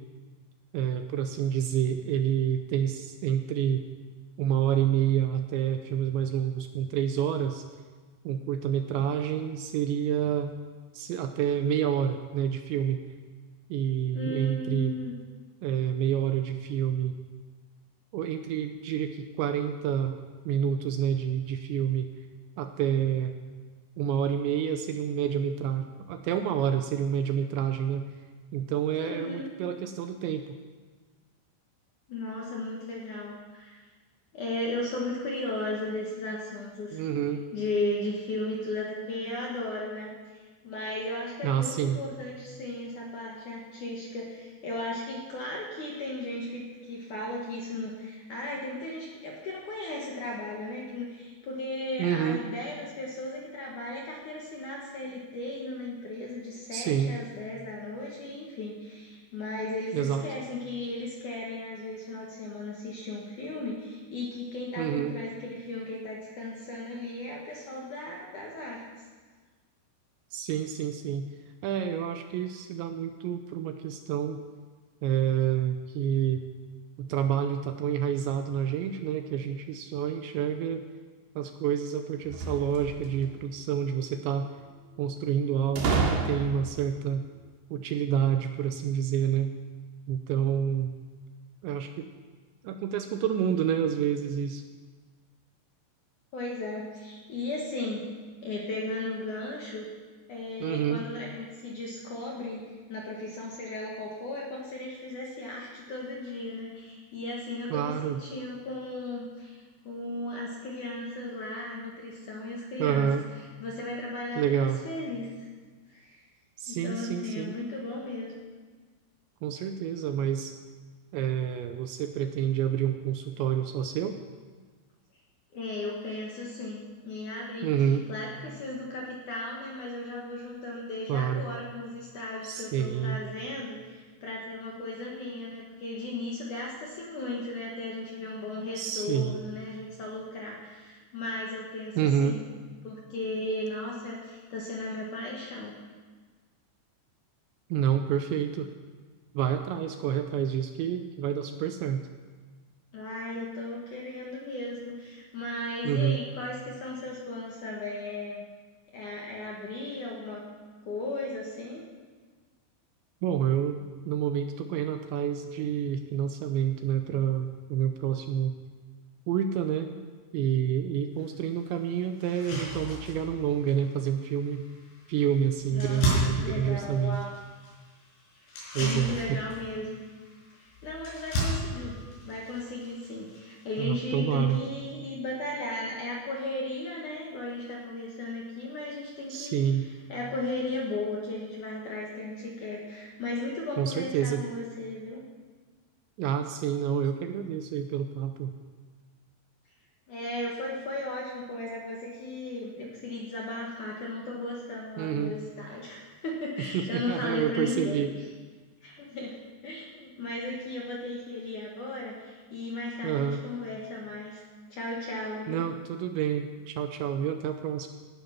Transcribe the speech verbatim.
é, por assim dizer, ele tem entre uma hora e meia até filmes mais longos com três horas, um curta-metragem seria até meia hora, né, de filme. E entre Hum, é, meia hora de filme, ou entre, diria que quarenta minutos, né, de, de filme até uma hora e meia seria um média-metragem. Até uma hora seria um média-metragem, né? Então é muito pela questão do tempo. nossa, muito legal. É, eu sou muito curiosa desses assuntos Uhum. de, de filme e tudo, até porque eu adoro, né? Mas eu acho que é Ah, muito sim. importante, sim, essa parte artística. Eu acho que, claro que tem gente que, que fala que isso não. Ah, tem muita gente que. É porque não conhece o trabalho, né? Que, porque a Uhum. ideia das pessoas é que trabalha é carteira assinada C L T, indo na empresa de sete às Sim, dez da noite, enfim. Mas eles exato. esquecem que eles querem, às vezes, final de semana assistir um filme e que quem tá por trás Uhum. daquele filme, quem tá descansando ali é o pessoal da, das artes. Sim, sim, sim. É, eu acho que isso se dá muito por uma questão é, que o trabalho está tão enraizado na gente, né, que a gente só enxerga as coisas a partir dessa lógica de produção, de você estar construindo algo que tem uma certa utilidade, por assim dizer, né? Então, eu acho que acontece com todo mundo, né, às vezes isso. Pois é. E assim, eh, pegando o gancho, eh, quando a Uhum. gente se descobre na profissão, seja ela qual for, é como se a gente fizesse arte todo dia, né? E assim eu tô me Claro. sentindo com, com as crianças lá, a nutrição e as crianças. Aham. Você vai trabalhar até mais Legal. feliz. Sim, Então, sim, assim, é sim. muito bom mesmo. Com certeza, mas é, você pretende abrir um consultório só seu? É, eu penso sim, em abrir. Uhum. Claro que preciso do capital, né? Mas eu já vou juntando desde Claro. agora com os estágios que eu estou Sim. fazendo para ter uma coisa minha, né? Porque de início gasta-se muito, né? Até a gente ver um bom retorno, né? A Sim. gente só lucrar. Mas eu penso sim, Uhum. porque, nossa, tá sendo a minha paixão. Não, perfeito. Vai atrás, corre atrás disso que, que vai dar super certo. Ai, eu tô querendo mesmo. Mas e aí, Uhum. quais que são os seus planos também? É, é, é abrir alguma coisa assim? Bom, eu no momento estou correndo atrás de financiamento, né, para o meu próximo curta, né, e, e construindo um caminho até eventualmente chegar num longa, né, fazer um filme, filme assim grande, Nossa, né, de que grande legal, orçamento. uau. Pois Muito legal é. mesmo. Não, mas vai conseguir. Vai conseguir sim. A Ah, gente tem tomara. que ir batalhar. É a correria, né? Igual a gente tá conversando aqui, mas a gente tem que. Sim, É a correria boa que a gente vai atrás que a gente quer. Mas muito bom com conversar certeza. com você, viu? Ah, sim, não, eu que agradeço aí pelo papo. É, foi, foi ótimo conversar com você que eu consegui desabafar, que eu não tô gostando lá do meu Uhum. estágio. Eu não falei Eu pra ninguém. percebi. Mas aqui eu vou ter que ir agora e mais tarde a gente Aham. conversa mais. Tchau, tchau. Não, tudo bem. Tchau, tchau, viu? Até a próxima.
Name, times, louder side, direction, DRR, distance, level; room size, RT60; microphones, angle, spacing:
voice 1, 0.7-3.8 4.4-7.6 8.3-10.5 10.9-13.0 13.7-15.0 15.6-17.2 18.1-20.2 20.5-22.1 22.6-23.4 24.0-28.1 28.5-30.6 36.9-37.4 41.4-42.0 52.0-52.4 56.7-57.2 59.9-60.3 64.8-65.2 70.3-71.3 71.6-74.4 75.0-76.4 77.0-80.9 81.4-84.5 85.0-87.2 87.7-89.5 90.1-91.0 91.6-92.1 92.6-94.6 100.6-101.1 107.7-108.2 112.8-113.3 114.4-114.8 116.6-117.5 119.4-120.5 121.1-124.2 127.6-128.0 131.1-131.4 132.4-133.2 138.8-139.4 142.0-142.4 147.7-148.7 149.3-152.0 155.8-156.2 163.2-163.8 164.1-168.5 169.3-169.9 170.3-174.6 175.1-177.2 178.7-179.4 183.8-184.6 189.3-189.9 193.8-194.4 196.2-198.5 205.0-205.4 206.7-208.1 213.0-213.4 215.5-217.9, right 9 dB, 80° right, 7 dB, 2.7 m, -28 dB
voice 2, 14.1-15.1 29.0-29.5 32.1-33.8 34.3-37.0 37.5-68.8 96.3-98.1 98.4-99.9 100.3-113.1 113.6-115.3 115.9-116.2 116.7-118.3 125.5-127.7 128.1-142.4 142.8-145.7 152.9-158.5 158.9-160.4 160.8-161.8 175.7-177.3 178.4-178.5 178.8-180.0 180.6-182.0 182.2-189.6 190.1-195.2 200.1-208.0 208.8-209.4 209.6-214.4 214.7-215.7, left 2 dB, 60° left, -2 dB, 2.2 m, -36 dB
sound 1, 82.2-83.3 85.8-86.8, right 4 dB, 60° right, 2.8 m, -28 dB
refrigerator opening, 171.2-171.3 171.7-171.8 172.2-183.9, equal, 80° left, 7.9 m, -35 dB
17.0 x 11.5 x 5.8 m, 1.4 s
omnidirectional pair, 5.7 m